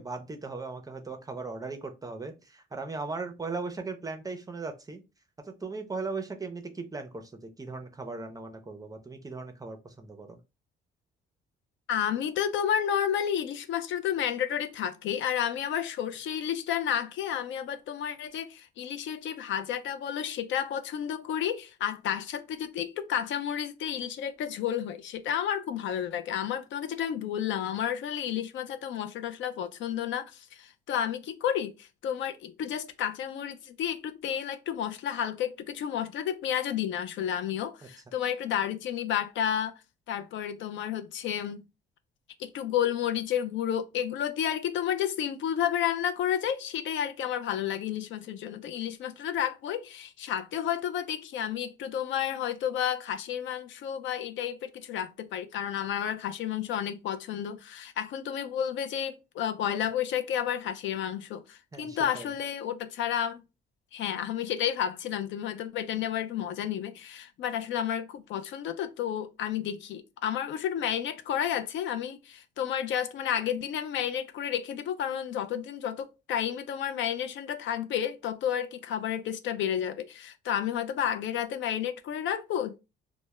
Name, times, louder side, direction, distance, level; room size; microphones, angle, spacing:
voice 1, 0.0-5.0 5.5-7.3 7.6-10.4 61.7-62.3, right 3 dB, 20° right, 0.5 m, -38 dB
voice 2, 11.9-39.7 40.1-41.6 42.4-63.4 63.9-82.8, left 9 dB, 70° left, 0.4 m, -31 dB
2.2 x 2.0 x 2.9 m
cardioid pair, 90°, 20 cm